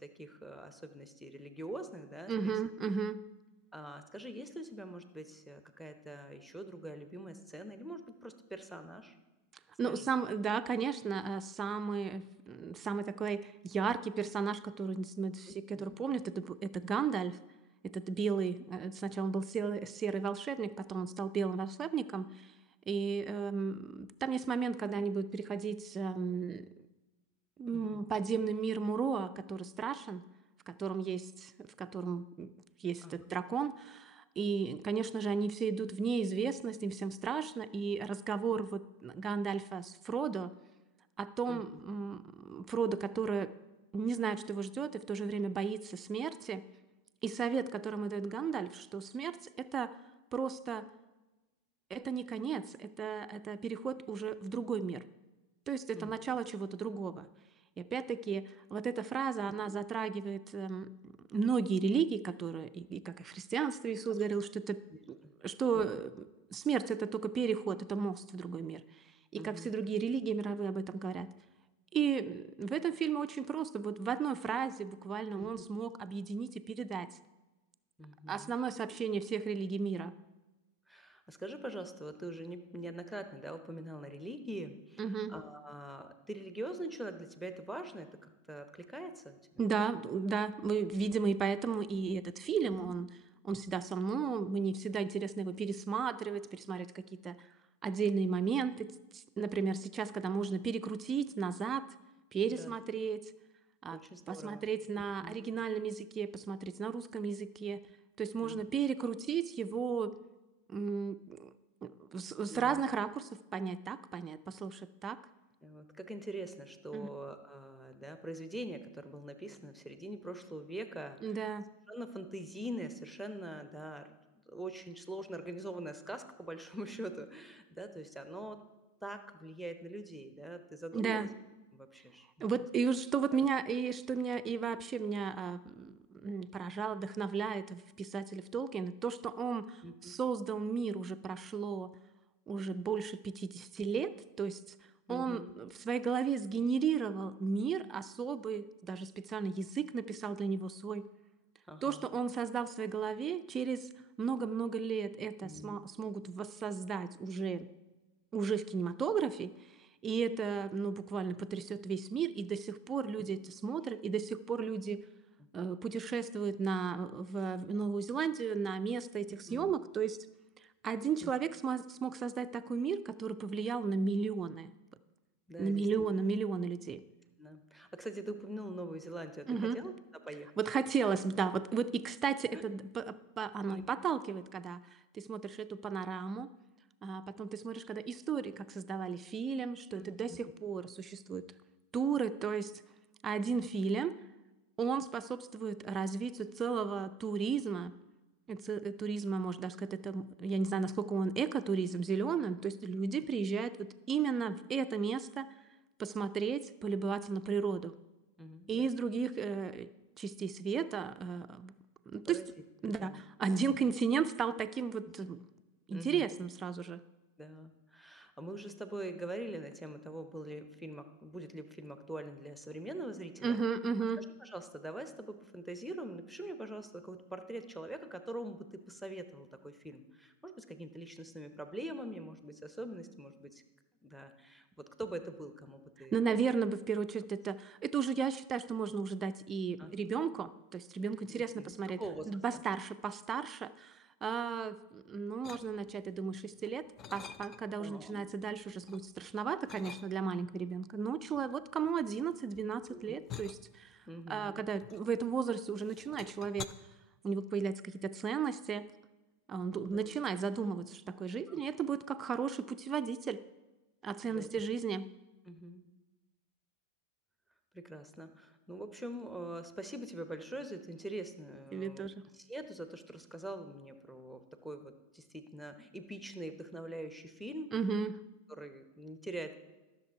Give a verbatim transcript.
таких, э, особенностей религиозных, да, то есть Мгм, мгм. А, скажи, есть ли у тебя, может быть, э, какая-то еще другая любимая сцена или, может быть, просто персонаж? Ну, Скажи. сам да, конечно, э, самый, м, самый такой яркий персонаж, который, не знаю, все который помнят, это б это Гандальф. Этот белый, э, сначала он был серый серый волшебник, потом он стал белым волшебником. И, эм, там есть момент, когда они будут переходить, эм, м, Мгм. подземный мир Муроа, который страшен, в котором есть в котором, м, есть этот Ага. дракон. И, конечно же, они все идут в неизвестность, им всем страшно. И разговор вот Гандальфа с Фродо о том, Мгм. м, Фродо, который не знает, что его ждет, и в то же время боится смерти. И совет, который ему дает Гандальф, что смерть- это просто это не конец, это это переход уже в другой мир. То есть это Мгм. начало чего-то другого. И опять-таки вот эта фраза, она затрагивает, эм, многие религии, которые и и как и в христианстве Иисус говорил, что это, м, Конечно. что, Мгм. э, смерть- это тока переход, это мост в другой мир. И как все Мгм. другие религии мировые об этом говорят. И, м, в этом фильме очень просто. Вот в одной фразе буквально он Мгм. смог объединить и передать Мгм. основное сообщение всех религий мира. А скажи, пожалуйста, вот ты уже не неоднократно, да, упоминала религии. Мгм. А, ты религиозный человек? Для тебя это важно? Это как-то откликается у тебя? Да, д да, мы, видимо, и поэтому и этот фильм, он он всегда со мной. Мне всегда интересно его пересматривать, пересматривать какие-то отдельные моменты. Т т например, сейчас, когда можно перекрутить назад, Да-да. пересмотреть, а, Очень здорово. посмотреть на Мгм. оригинальном языке, посмотреть на русском языке. То есть можно Мгм. перекрутить его, м, с с Да. разных ракурсов, понять так, понять, послушать так. Вот как интересно, Мгм. что, а, да, произведение, которое было написано в середине прошлого века, Да. совершенно фэнтезийное, совершенно, да, р очень сложно организованная сказка, по большому счету, да, то есть оно так влияет на людей, да. Ты Да. задумывалась вообще ж над Вот этим? и вот что вот меня и что меня и вообще меня, а, м, поражало, вдохновляет в писателе в Толкине- то, что он Мгм. создал мир. Уже прошло уже больше пятидесяти лет. То есть Мгм. он в своей голове сгенерировал мир особый, даже специальный язык написал для него свой. То, что Ага. он создал в своей голове, через много-много лет это сма М. смогут воссоздать уже уже в кинематографе. И это, ну, буквально потрясет весь мир. И до сих пор люди это смотрят, и до сих пор люди, э, путешествуют на в в Новую Зеландию, на место этих Мгм. съемок. То есть один человек Мгм. смаз смог создать такой мир, который повлиял на миллионы, вот на Да, действительно. миллионы миллионы людей. Да. А, кстати, ты упомянула Новую Зеландию. А ты хотела Мгм. туда Вот поехать? хотелось бы, да. Вот вот и, кстати, это д п по оно и Мгм. подталкивает, когда ты смотришь эту панораму, а потом ты смотришь, когда истории, как создавали фильм, что это до сих Мгм. пор существуют туры. То есть один фильм, он способствует развитию целого туризма. И ц туризма, можно даже сказать, это, м, я не знаю, насколько он экотуризм, зелёный. То есть люди приезжают вот именно в это место посмотреть, полюбоваться на природу. Мгм. И из других, э, частей света, э, то есть, Поразительно, да, да. один континент стал таким вот, м, Мгм. интересным сразу же. Да. А мы уже с тобой говорили на тему того, был ли фильм ак будет ли фильм актуален для современного зрителя. Мгм, А мгм. скажи, пожалуйста, давай с тобой пофантазируем. Напиши мне, пожалуйста, какой-то портрет человека, которому бы ты посоветовал такой фильм. Может быть, с какими-то личностными проблемами, может быть, с особенностями, может быть, к да. Вот кто бы это был, кому бы Ну, ты наверно, бы в первую очередь это это уже, я считаю, что можно уже дать и Ага. ребенку. То есть ребенку интересно Мгм. посмотреть. Какого Д возраста? постарше постарше, а, ну, можно начать, я думаю, с шести лет. Пас па когда уже А. начинается дальше, уже с будет страшновато, конечно, для маленького ребенка. Но чело вот кому одиннадцать двенадцать Мгм. лет, то есть, а, Мгм. когда в этом возрасте уже начинает человек, у него появляются какие-то ценности, а, он ду Да. начинает задумываться, что такое жизнь, и это будет как хороший путеводитель о Да. ценности жизни. Мгм. Прекрасно. Ну, в общем, э, спасибо тебе большое за эту Тебе интересную тоже. беседу, за то, что рассказала мне про такой вот действительно эпичный и вдохновляющий фильм, Мгм. который не теряет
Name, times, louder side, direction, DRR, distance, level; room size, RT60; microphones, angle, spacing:
voice 1, 0.0-2.6 3.7-9.2 9.9-10.1 15.5-16.0 27.7-28.0 33.0-33.2 41.5-41.8 55.9-56.1 59.7-59.8 64.9-65.0 65.2-65.3 65.7-65.8 69.3-69.7 75.3-75.6 78.0-78.5 78.9-79.0 80.9-89.4 92.6-92.9 102.5-102.7 103.9-104.7 105.0-105.4 108.4-108.6 112.5-112.8 115.6-121.5 121.9-124.1 124.5-128.6 129.0-131.3 131.7-132.5 133.3-133.5 134.7-134.8 139.8-140.2 143.8-144.0 145.1-145.5 151.7-152.1 155.4-155.8 169.3-169.7 171.2-171.3 175.5-176.1 177.4-179.9 180.2-180.5 182.5-182.6 183.7-183.9 189.9-190.4 208.4-208.9 212.3-212.5 212.8-213.2 213.5-213.8 215.0-215.3 215.9-216.2 217.4-223.6 224.2-233.6 234.0-236.1 239.8-239.9 241.3-242.6 247.8-248.2 252.9-253.2 254.1-254.6 259.8-260.2 261.5-261.6 264.3-264.6 265.4-265.8 267.7-277.8 278.5-279.5, right 1 dB, ahead, 8 dB, 0.9 m, -44 dB
voice 2, 2.3-3.2 9.8-17.4 17.8-22.3 22.9-26.7 27.6-30.2 30.7-32.5 32.8-40.5 41.2-43.5 43.9-46.6 47.2-49.9 50.3-50.8 51.9-55.0 55.7-57.3 57.8-60.9 61.3-64.8 65.1-65.2 65.4-66.1 66.5-68.8 69.3-71.3 71.9-77.1 78.3-80.1 85.0-85.3 89.6-93.1 93.4-97.4 97.8-98.9 99.1-101.8 102.3-103.2 103.8-104.0 104.3-107.8 108.2-110.1 110.7-111.5 111.8-115.2 116.9-117.1 121.2-121.7 130.9-131.3 132.4-141.9 142.5-144.1 144.4-144.6 145.1-151.0 151.8-153.9 154.2-157.7 158.3-159.5 160.0-165.0 165.5-170.2 170.8-174.7 175.6-177.0 179.5-179.8 180.6-184.8 185.1-186.5 187.0-191.4 191.9-192.7 193.2-194.1 194.8-197.9 198.5-205.5 206.0-207.9 208.7-209.9 210.2-211.7 212.1-212.4 212.8-215.4 215.9-217.0 223.4-224.2 236.1-242.0 242.3-243.9 244.2-246.8 247.1-253.9 254.3-256.7 257.2-258.8 259.5-263.4 264.0-265.1 271.7-272.1 277.7-278.1, right 6 dB, 25° right, 11 dB, 0.4 m, -35 dB
sound 1, 245.4-246.1 246.5-247.9 248.3-249.1 249.7-250.5 251.3-255.5 255.8-256.7, left 8 dB, 30° left, 0.5 m, -48 dB
13.5 x 6.7 x 4.6 m, 1.1 s
figure-of-eight pair, 90°, 0 cm